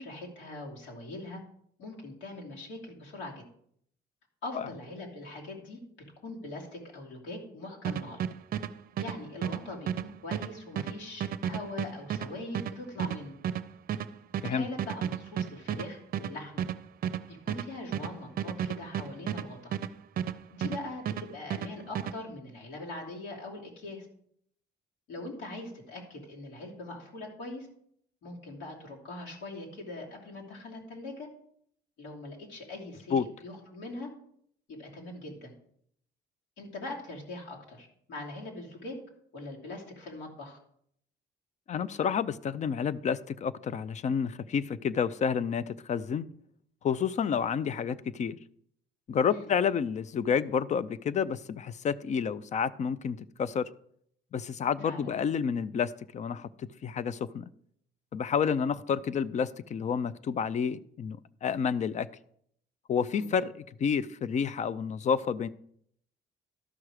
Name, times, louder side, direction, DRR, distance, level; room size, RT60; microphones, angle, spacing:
voice 1, 0.0-1.4 1.8-3.4 4.4-5.8 6.2-8.2 9.0-13.4 14.4-16.7 17.3-19.7 20.5-24.1 25.1-27.7 28.2-31.3 32.0-34.1 34.7-35.5 36.6-39.0 39.3-40.6 49.3-49.5 54.8-55.2 63.1-63.3, left 2 dB, 85° left, -2 dB, 3.0 m, -42 dB
sound 1, 7.8-20.8 21.1-22.2, right 9 dB, 55° right, 0.6 m, -33 dB
voice 2, 41.7-46.3 46.8-48.4 49.1-53.7 54.3-57.4 58.1-62.1 62.9-65.5, left 7 dB, 40° left, 17 dB, 0.5 m, -30 dB
12.5 x 6.1 x 4.9 m, 0.67 s
cardioid pair, 120°, 19 cm